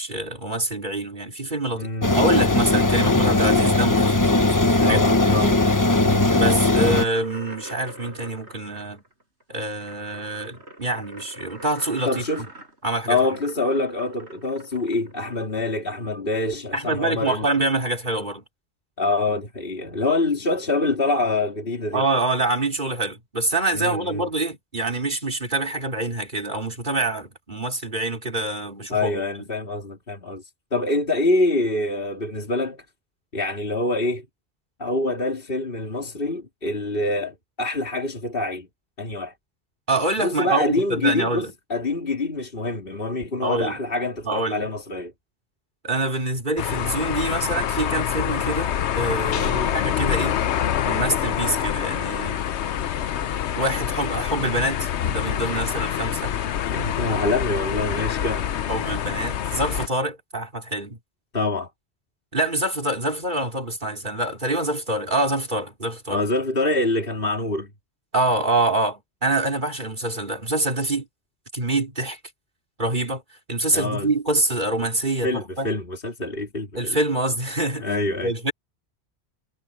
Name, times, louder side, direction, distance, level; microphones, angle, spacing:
voice 1, 0.0-1.9 2.1-4.2 4.6-5.0 6.4-9.0 9.5-12.3 12.8-13.2 16.7-18.4 21.9-29.1 39.9-41.5 43.4-43.8 44.2-44.7 45.8-50.4 50.8-52.4 53.6-56.3 58.7-61.0 62.3-66.3 68.1-71.1 71.5-72.2 72.8-73.2 73.5-75.7 76.7-77.9 78.2-78.5, right 2 dB, 45° right, 4.4 m, -26 dB
voice 2, 1.7-2.1 4.8-5.6 6.0-6.3 12.0-12.4 13.1-17.5 19.0-22.0 23.7-24.2 28.9-30.4 30.7-32.8 33.3-34.2 34.8-38.7 39.0-39.3 40.2-45.1 49.4-49.8 56.7-58.5 61.3-61.7 66.1-67.7 73.7-74.1 75.2-77.0 77.8-78.3, left 2 dB, 55° left, 3.2 m, -25 dB
sound 1, 2.0-7.0, left 2 dB, 20° left, 1.1 m, -19 dB
sound 2, 6.8-16.2, right 1 dB, 85° right, 7.2 m, -43 dB
sound 3, 46.6-59.9, left 10 dB, 85° left, 1.0 m, -26 dB
omnidirectional pair, 1.1 m